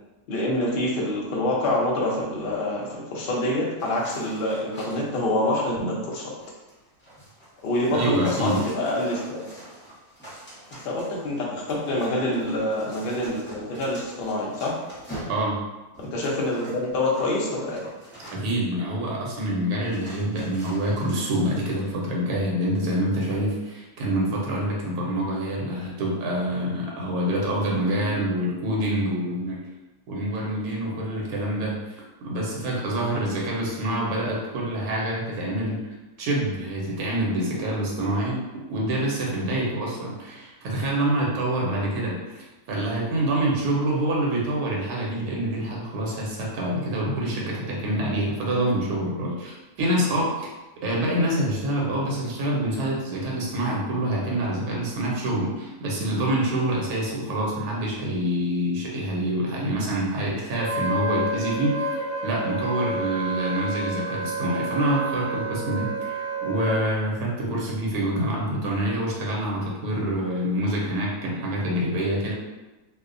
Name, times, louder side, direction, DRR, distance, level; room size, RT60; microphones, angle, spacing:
voice 1, 0.3-6.3 7.6-9.5 10.7-14.8 16.0-17.8, left 1 dB, 60° left, -3 dB, 0.6 m, -26 dB
sound 1, 3.8-5.2 6.2-18.7 19.3-19.4 19.8-21.8, right 1 dB, 15° left, 0.4 m, -45 dB
voice 2, 7.9-8.6 15.3-15.6 18.3-29.6 30.1-31.8 32.2-35.8 36.2-50.5 50.8-72.3, right 1 dB, 85° right, -3 dB, 1.1 m, -26 dB
Wind instrument woodwind instrument, 60.6-66.8, right 2 dB, 60° right, 1.0 m, -30 dB
2.6 x 2.1 x 2.4 m, 1.1 s
omnidirectional pair, 1.6 m